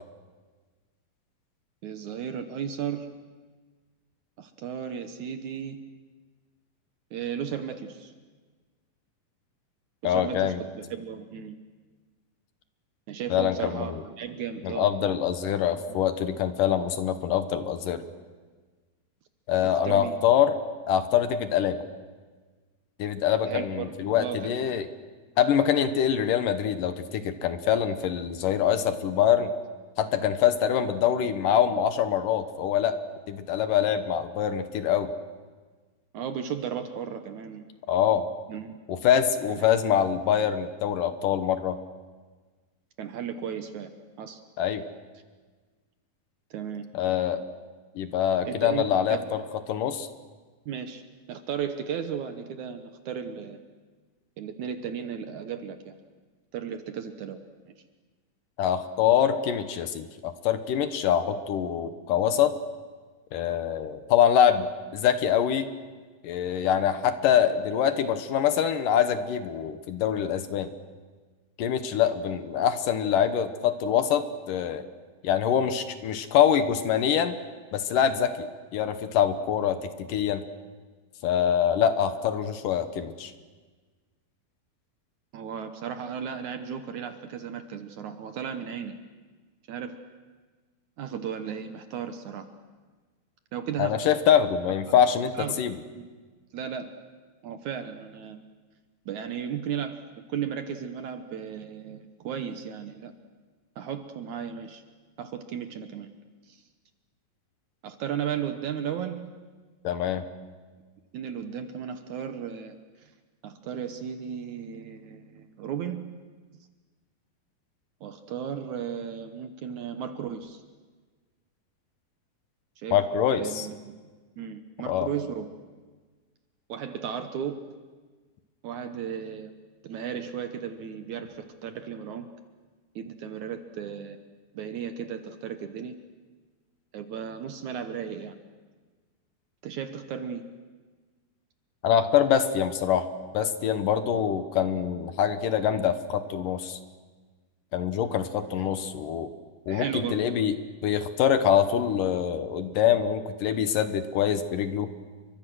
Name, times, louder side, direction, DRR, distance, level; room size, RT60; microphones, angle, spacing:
voice 1, 1.8-3.1 4.4-5.8 7.1-8.1 10.0-11.6 13.1-14.9 15.9-16.3 19.6-20.2 23.4-24.7 36.1-37.7 38.5-38.8 39.5-39.7 43.0-43.9 44.2-44.4 46.5-46.9 48.4-49.2 50.7-51.0 51.3-53.6 54.4-56.0 56.5-57.4 57.7-57.8 85.3-88.9 89.7-90.0 91.0-92.5 93.5-94.1 95.4-95.6 95.9-96.0 96.5-96.9 97.4-98.4 99.1-100.0 100.3-103.1 103.8-104.8 105.2-106.1 106.5-106.6 107.8-109.3 111.1-112.8 113.4-116.1 118.0-120.6 122.8-123.0 123.4-123.8 124.4-125.5 126.7-127.6 128.6-129.5 129.8-132.3 133.0-134.2 134.5-136.0 136.9-138.4 139.6-140.4 149.7-150.5, right 8 dB, 65° right, 8 dB, 2.1 m, -35 dB
voice 2, 10.0-10.6 13.3-14.0 14.6-18.0 19.5-20.5 20.9-21.8 23.0-24.9 25.4-29.5 30.0-33.0 33.3-35.1 37.9-38.2 38.9-41.8 44.6-44.9 46.9-47.4 48.0-49.4 49.7-50.1 58.6-62.5 63.3-65.7 66.2-70.7 71.6-74.9 75.2-77.4 77.7-78.5 78.7-80.4 81.2-83.3 93.8-95.8 109.8-110.3 122.9-123.7 124.9-125.1 141.8-143.1 143.3-146.8 147.7-149.3 149.7-150.6 150.8-154.9, left 9 dB, 70° left, 10 dB, 2.5 m, -24 dB
29.5 x 24.0 x 6.3 m, 1.4 s
omnidirectional pair, 4.2 m